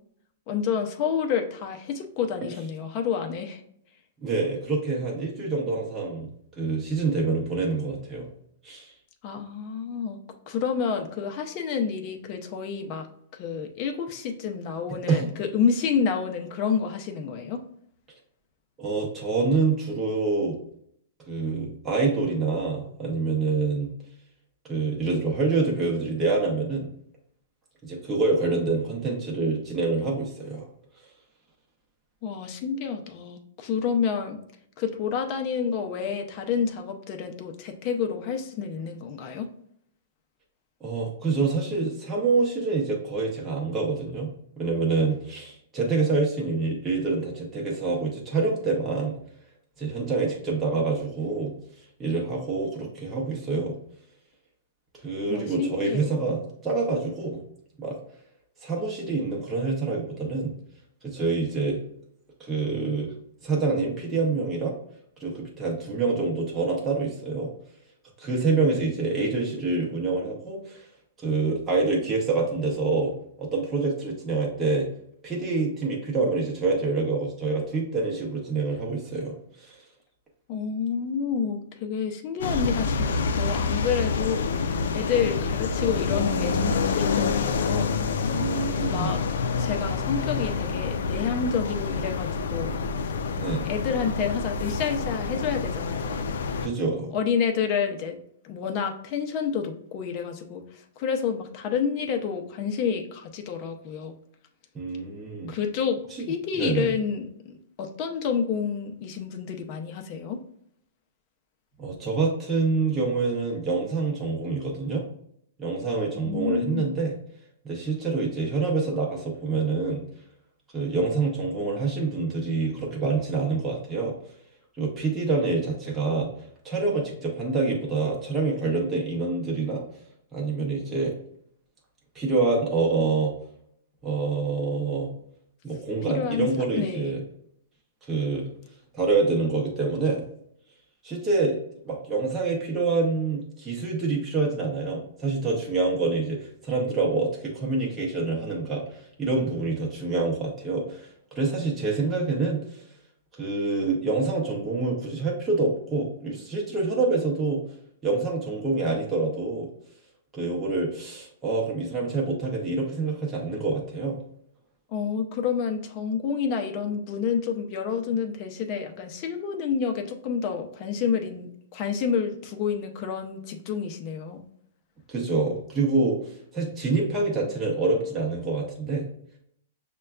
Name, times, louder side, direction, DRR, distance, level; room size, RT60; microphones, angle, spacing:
voice 1, 0.5-3.6 9.2-10.2 10.5-13.1 13.4-17.6 32.2-34.4 34.8-39.5 55.3-56.3 80.5-88.0 88.9-89.2 89.6-92.7 93.4-96.3 97.1-98.2 98.4-104.1 105.5-106.0 106.3-110.4 116.1-117.0 136.1-136.5 136.7-137.1 164.9-174.4, left 6 dB, 35° left, 4 dB, 0.5 m, -29 dB
voice 2, 4.2-6.3 6.5-8.3 8.6-8.9 15.1-15.3 18.8-20.6 21.3-23.9 24.6-26.9 27.8-30.6 40.8-44.3 44.6-49.1 49.8-51.5 52.0-53.7 55.0-57.4 57.8-58.0 58.6-60.5 61.0-61.8 62.4-63.1 63.4-64.7 65.2-67.5 68.2-70.9 71.2-73.1 73.4-74.9 75.2-79.8 88.3-89.1 93.4-93.6 96.6-97.2 104.7-105.5 106.2-106.9 111.8-115.0 115.6-117.2 117.6-120.0 120.7-124.1 124.8-126.3 126.6-129.8 130.3-131.1 132.1-133.3 134.0-135.1 135.6-137.2 138.0-138.5 138.9-140.2 141.0-141.6 141.8-151.1 151.3-152.8 153.3-157.6 158.0-159.7 160.3-164.2 175.1-179.1, right 3 dB, 15° right, -3 dB, 0.8 m, -26 dB
sound 1, 82.4-96.7, left 5 dB, 80° left, 0.4 m, -27 dB
6.5 x 2.2 x 2.3 m, 0.70 s
hypercardioid pair, 165°, 0 cm